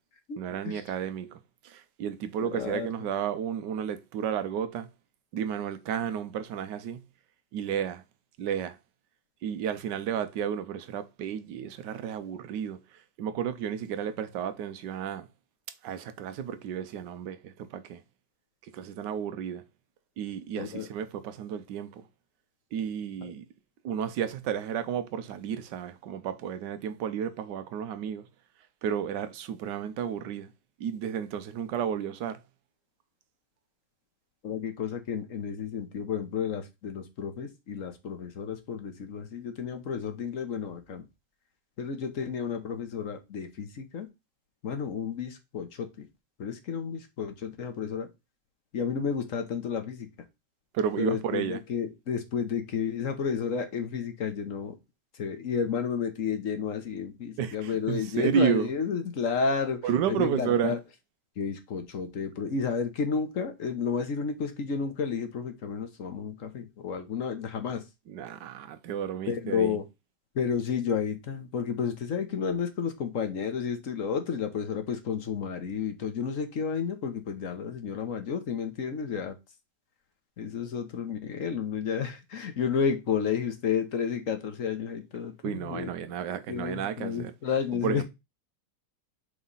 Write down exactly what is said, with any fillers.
no era ni académico. Y el tipo lo que hacía era que nos daba un- una lectura largota de Immanuel Kant o un personaje así, y lea, lea. Y, y al final debatía uno, pero eso era pelle, eso era reaburrido. Yo me acuerdo que yo ni siquiera le prestaba atención a, a esa clase porque yo decía, no, hombre, ¿esto para qué? ¿Qué clase tan aburrida? Y, y así se me fue pasando el tiempo. Y uno hacía esas tareas, era como por salir, ¿sabes? Como para poder tener tiempo libre para jugar con los amigos. Pero era supremamente aburrida. Y desde entonces nunca la volví a usar. Ahora, qué cosa que en, en ese sentido, por ejemplo, de las, de los profes y las profesoras, por decirlo así, yo tenía un profesor de inglés, bueno, acá, pero yo tenía una profesora de física, bueno, un bizcochote, pero es que era un bizcochote esa profesora, y a mí no me gustaba tanto la física, Pero pero ibas por después de ella. que, después de que esa profesora en física, yo no, se, y hermano me metí de lleno así en física, pero ¿En de lleno así, serio? eso es claro, Por una a mí me profesora. encanta, qué bizcochote, de pro- y saber que nunca, eh, lo más irónico es que yo nunca le dije, profe, que al menos tomamos un café, o alguna, jamás, Nah, te dormiste ahí. pero, pero sí, yo ahí está, porque pues usted sabe que uno anda es con los compañeros y esto y lo otro, y la profesora pues con su marido y todo, yo no sé qué vaina, porque pues ya la señora mayor, ¿sí me entiendes? Ya, eso es otro nivel, uno ya, y uno en colegio, usted de trece y catorce años ahí todo, Uy, todo, no, ahí no había nada, que- no había nada que muy hacer. O extraño, por ejemplo, sí.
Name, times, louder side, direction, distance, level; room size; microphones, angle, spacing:
voice 1, 0.4-1.4 1.6-4.9 5.3-7.0 7.5-8.0 8.4-8.8 9.4-12.8 13.2-15.3 15.8-18.0 18.7-19.6 20.2-22.0 22.7-23.4 23.8-28.2 28.8-30.5 30.8-32.4 50.7-51.6 57.4-58.7 59.8-60.7 68.1-69.8 85.4-87.3 87.8-88.0, right 8 dB, 75° right, 1.3 m, -32 dB
voice 2, 2.4-2.9 20.6-20.9 23.2-23.3 34.4-41.0 41.8-44.1 44.6-46.1 46.4-48.1 48.7-50.1 51.0-54.8 55.1-59.8 60.1-60.8 61.4-67.8 69.3-69.8 70.3-79.4 80.4-85.9 86.5-88.0, left 6 dB, 50° left, 1.4 m, -31 dB
5.0 x 3.9 x 5.4 m
omnidirectional pair, 1.9 m